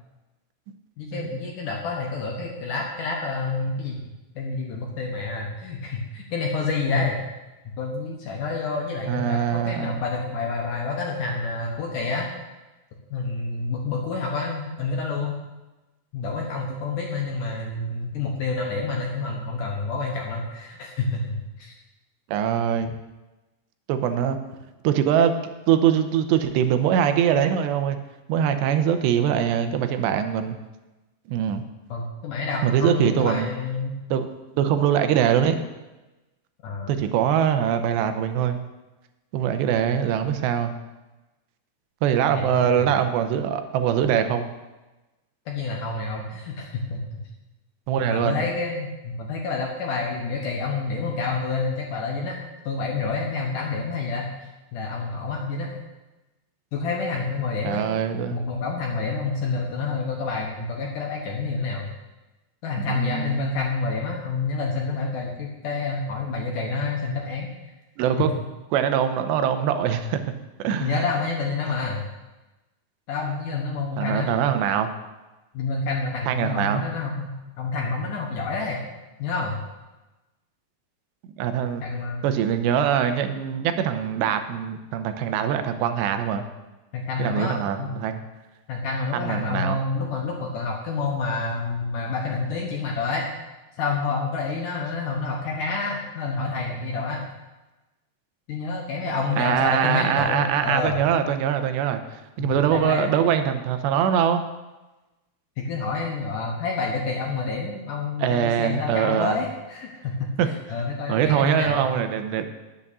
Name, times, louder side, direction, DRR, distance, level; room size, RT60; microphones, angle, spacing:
voice 1, 1.0-4.1 4.4-7.2 7.8-12.3 13.1-15.4 16.1-21.7 31.9-34.0 36.6-36.9 42.3-42.9 45.5-47.2 48.0-52.4 52.7-54.3 54.7-55.7 56.7-57.8 58.3-61.9 62.6-67.5 68.2-68.3 70.8-72.1 73.1-74.3 75.5-78.8 79.2-79.6 81.8-82.3 86.9-88.0 88.7-93.3 93.8-97.3 98.5-101.0 102.4-103.1 105.6-110.3 110.7-112.0, left 4 dB, 65° left, -1 dB, 2.3 m, -28 dB
voice 2, 9.1-10.0 22.3-22.9 23.9-24.4 24.8-25.3 25.7-28.0 28.3-30.6 31.3-31.6 32.6-33.5 34.1-34.3 34.6-35.7 36.9-38.6 39.3-40.7 42.0-44.5 47.9-48.4 57.6-58.4 62.8-63.4 68.0-68.3 68.7-70.2 70.6-71.1 74.0-74.9 76.3-76.8 81.4-81.8 82.2-86.4 87.2-88.2 89.1-89.8 99.4-104.4 108.2-109.4 110.4-110.5 111.1-112.5, right 9 dB, 90° right, 8 dB, 2.9 m, -23 dB
11.0 x 7.4 x 6.8 m, 1.1 s
omnidirectional pair, 4.9 m